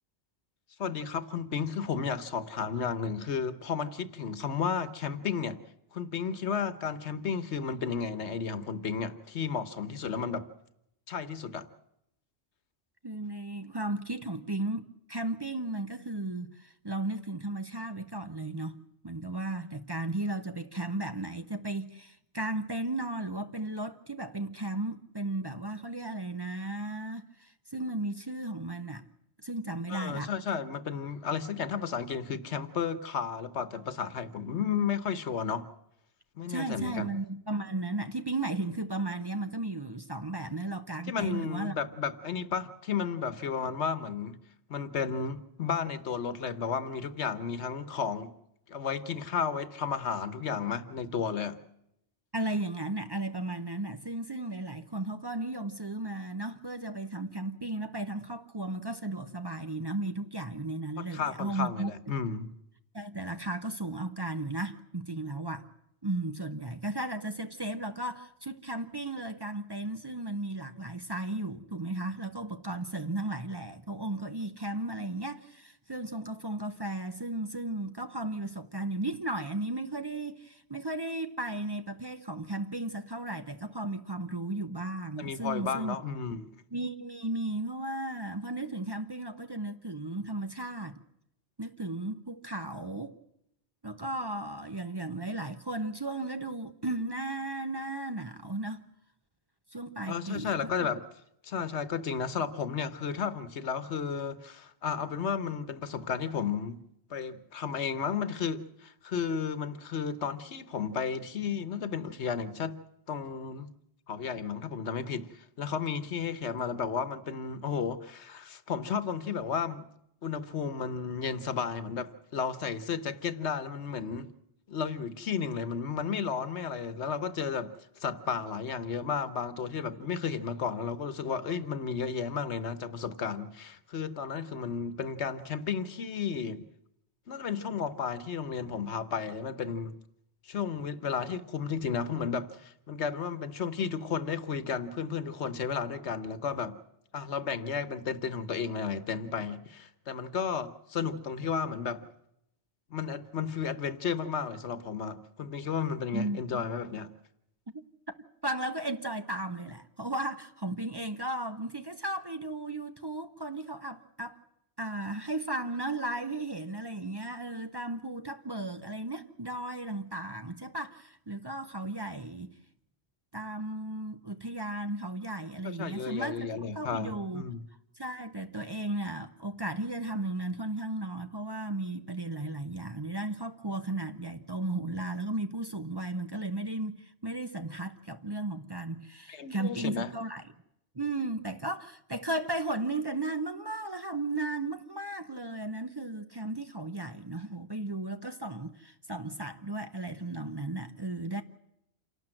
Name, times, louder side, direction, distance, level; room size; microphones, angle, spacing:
voice 1, 0.8-5.6 5.9-10.5 11.1-11.7 29.9-35.7 36.4-37.1 41.1-44.4 44.7-48.3 48.7-51.6 61.0-62.5 85.2-86.5 100.1-101.0 101.4-106.8 107.1-112.8 113.1-113.7 114.1-119.8 120.2-124.3 124.7-136.6 137.3-139.9 140.4-146.8 147.1-152.1 152.9-157.1 175.6-177.6 189.3-190.1, left 6 dB, 85° left, 1.3 m, -33 dB
voice 2, 13.0-14.8 15.1-18.8 19.0-29.1 29.4-30.3 36.5-41.8 52.3-61.9 62.9-65.7 66.0-86.0 86.7-91.0 91.6-93.2 93.8-98.8 99.7-100.7 156.1-156.7 158.4-164.4 164.8-172.6 173.3-177.4 178.0-190.4 190.9-201.4, right 2 dB, 25° right, 0.7 m, -35 dB
27.5 x 12.0 x 7.7 m
omnidirectional pair, 1.1 m